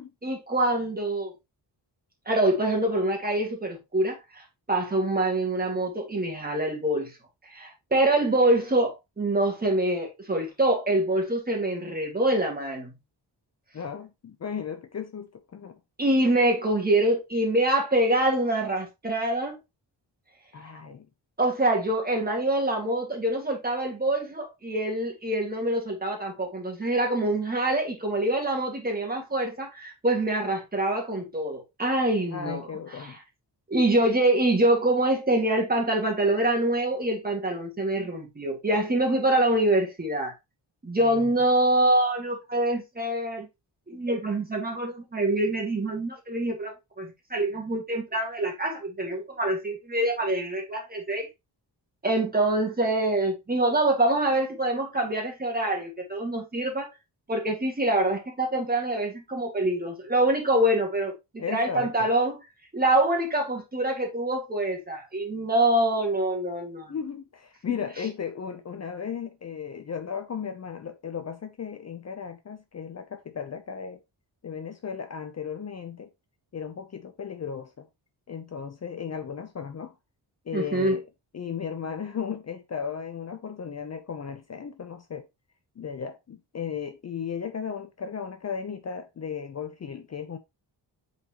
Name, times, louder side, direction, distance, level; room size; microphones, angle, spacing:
voice 1, 0.2-1.3 2.3-7.1 7.5-12.9 16.0-19.6 21.4-32.7 33.0-33.2 33.7-40.3 40.8-43.5 43.9-51.3 52.0-56.9 57.3-62.4 62.7-67.0 80.5-81.0, right 1 dB, 20° right, 1.9 m, -25 dB
voice 2, 13.7-15.8 20.5-21.1 32.3-33.2 41.0-41.3 61.4-62.1 66.9-74.0 74.4-76.1 76.5-77.9 78.3-79.9 80.5-81.0 81.3-85.2 85.8-90.4, left 7 dB, 40° left, 0.6 m, -35 dB
8.0 x 4.1 x 2.9 m
wide cardioid pair, 165°, 42 cm